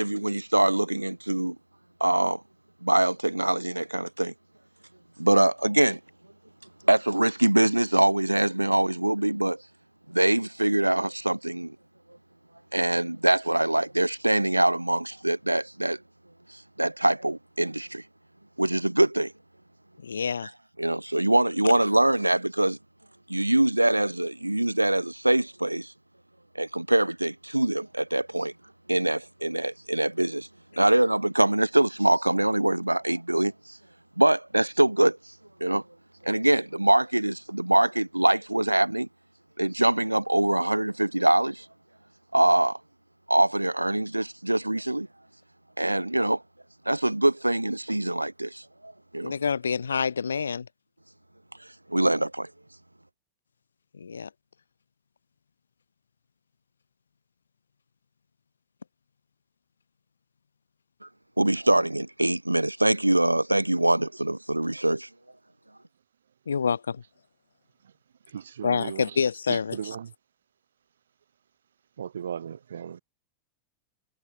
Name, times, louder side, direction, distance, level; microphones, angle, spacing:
voice 1, 0.0-1.6 2.0-2.4 2.8-4.3 5.2-6.0 6.9-9.6 10.1-11.8 12.7-16.0 16.8-18.0 18.6-19.3 20.8-22.8 23.3-25.9 26.6-28.5 28.9-30.5 30.8-33.8 34.2-35.3 35.6-35.8 36.2-39.1 39.6-41.7 42.3-42.8 43.3-45.1 45.8-46.4 46.9-49.3 51.9-52.5 61.4-65.1, right 1 dB, 85° right, 0.3 m, -23 dB
voice 2, 20.0-20.5 49.2-50.7 53.9-54.3 66.5-67.0 68.6-70.0, left 6 dB, 70° left, 0.4 m, -27 dB
voice 3, 68.3-69.1 69.5-70.1 72.0-73.0, right 8 dB, 65° right, 1.0 m, -36 dB
figure-of-eight pair, 90°, 0 cm